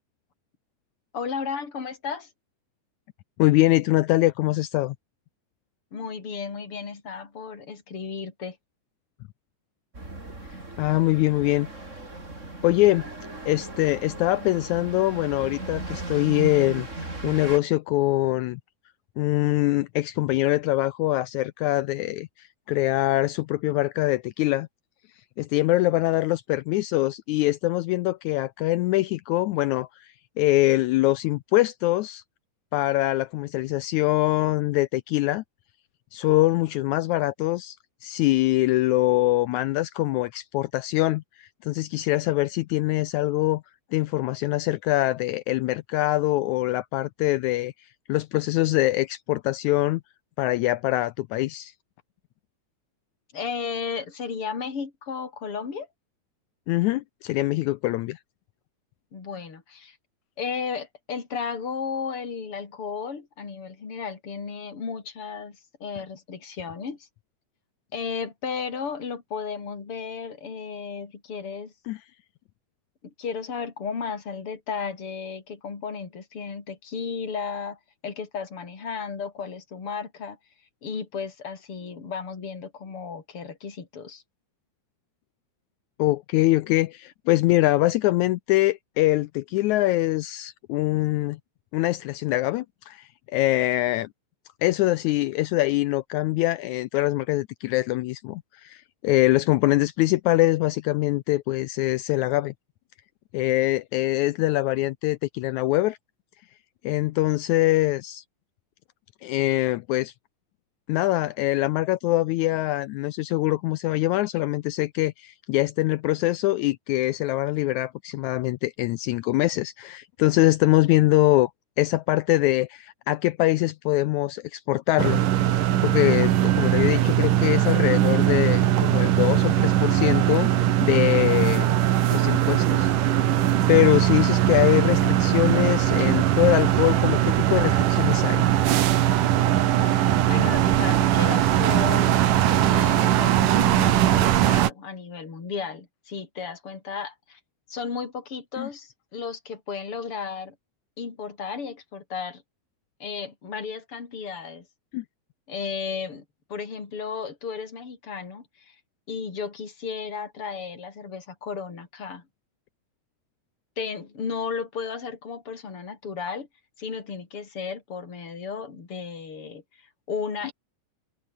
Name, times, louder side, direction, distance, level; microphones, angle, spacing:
voice 1, 1.1-2.3 5.9-8.6 53.3-55.9 59.1-60.0 60.4-67.1 67.9-71.7 73.0-80.4 80.8-84.2 139.8-147.4 147.7-150.5 151.0-152.4 153.0-154.7 155.5-156.2 156.5-158.8 159.1-162.2 163.8-166.5 166.8-170.5, left 6 dB, 45° left, 4.7 m, -34 dB
voice 2, 3.4-5.0 10.8-11.7 12.6-13.1 13.5-18.6 19.2-24.7 25.4-30.1 30.4-32.2 32.7-35.4 36.1-37.8 38.0-43.6 43.9-47.7 48.1-50.0 50.4-51.7 56.7-58.2 71.9-72.0 86.0-91.4 91.7-94.1 94.6-102.5 103.3-106.0 106.8-108.2 109.2-110.1 110.9-121.5 121.8-131.7 132.1-133.3 133.7-138.4 148.6-148.7 154.9-155.0, left 17 dB, 80° left, 1.9 m, -23 dB
sound 1, 9.9-17.6, right 2 dB, 20° right, 5.2 m, -37 dB
sound 2, 125.0-144.7, right 12 dB, 80° right, 2.9 m, -20 dB
omnidirectional pair, 3.6 m